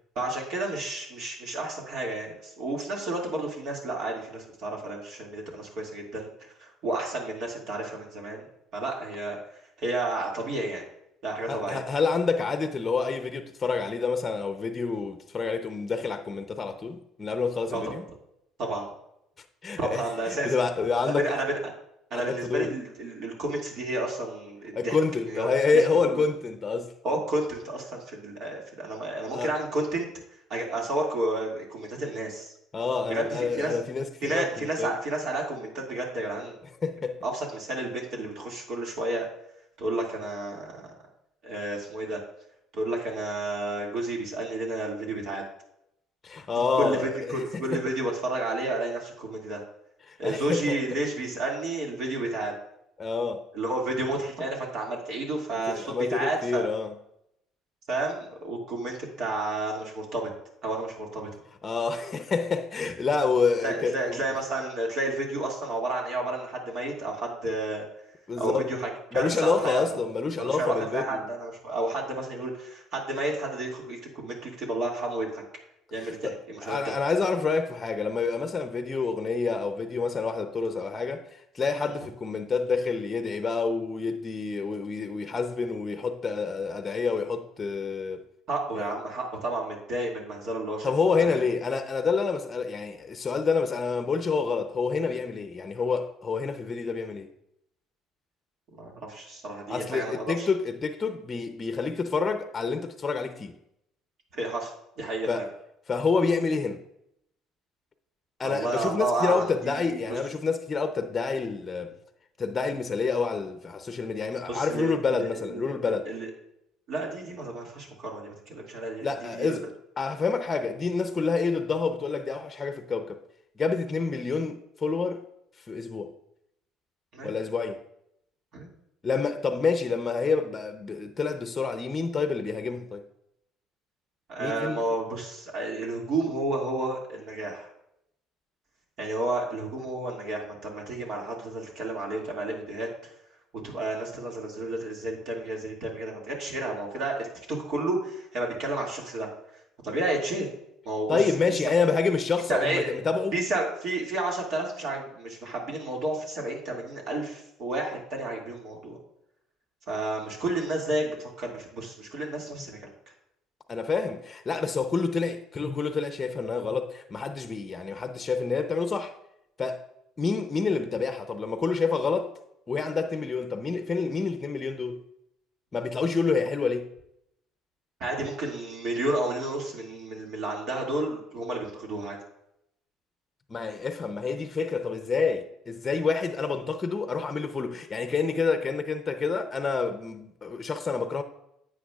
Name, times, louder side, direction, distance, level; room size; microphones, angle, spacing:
voice 1, 0.2-8.5 8.7-10.8 11.2-11.8 17.7-17.9 18.6-18.8 19.8-20.6 21.0-21.6 22.1-25.0 25.3-26.2 27.0-30.1 30.5-32.5 33.1-33.8 34.2-36.6 37.2-39.3 39.8-40.9 41.4-42.2 42.7-45.4 46.8-49.6 50.2-52.5 53.5-56.7 57.9-60.3 60.6-61.3 63.6-67.8 68.4-70.0 70.4-75.4 75.9-76.9 81.8-82.0 88.5-91.4 98.7-100.5 104.3-105.4 108.4-110.2 114.5-116.3 116.9-119.6 127.1-127.3 128.5-128.7 134.3-137.7 139.0-142.9 143.6-150.6 150.8-151.6 152.5-152.9 153.3-159.0 159.9-162.8 178.0-182.2, right 2 dB, 60° right, 2.3 m, -31 dB
voice 2, 11.5-18.0 19.6-20.0 20.3-21.2 22.1-22.7 24.7-26.9 29.3-29.5 32.7-34.9 36.8-37.2 46.2-47.4 47.7-47.8 50.1-50.8 53.0-53.4 55.5-56.9 61.6-64.2 68.3-68.7 69.1-71.3 76.0-76.3 76.6-81.3 81.5-88.2 88.8-88.9 90.8-97.3 99.7-103.5 105.3-105.4 105.9-106.8 108.4-111.9 112.4-116.1 119.0-119.6 120.0-123.2 123.6-125.2 125.7-126.1 127.2-127.8 129.0-133.0 134.4-134.8 151.1-153.3 162.6-162.7 163.7-169.1 169.6-169.9 170.2-172.4 172.7-175.0 175.7-176.9 183.5-191.2, left 4 dB, 30° left, 0.7 m, -28 dB
9.9 x 7.8 x 2.4 m
supercardioid pair, 75°, 0 cm